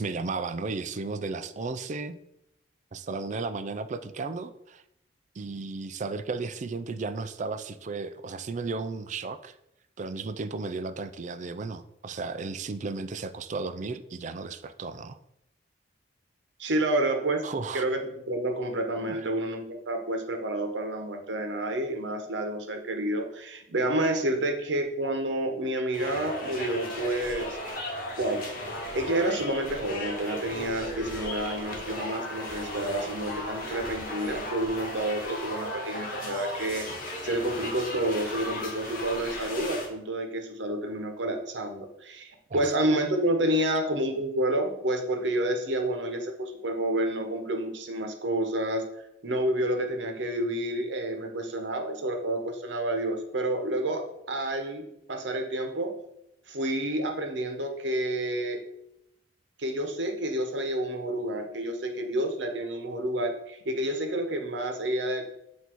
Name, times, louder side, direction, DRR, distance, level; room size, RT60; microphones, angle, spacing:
voice 1, 0.0-2.2 2.9-4.8 5.4-9.6 10.0-15.2 16.6-16.7 17.4-17.8 19.0-19.3 42.5-42.6, right 4 dB, 40° right, 11 dB, 0.4 m, -34 dB
voice 2, 16.6-17.4 17.7-27.6 28.2-28.4 28.9-36.9 37.2-48.8 49.2-55.9 56.5-58.6 59.6-65.2, right 1 dB, 70° right, 4 dB, 1.0 m, -29 dB
sound 1, 25.9-39.9, left 1 dB, 50° left, 1.3 m, -36 dB
8.1 x 2.7 x 4.5 m, 0.81 s
head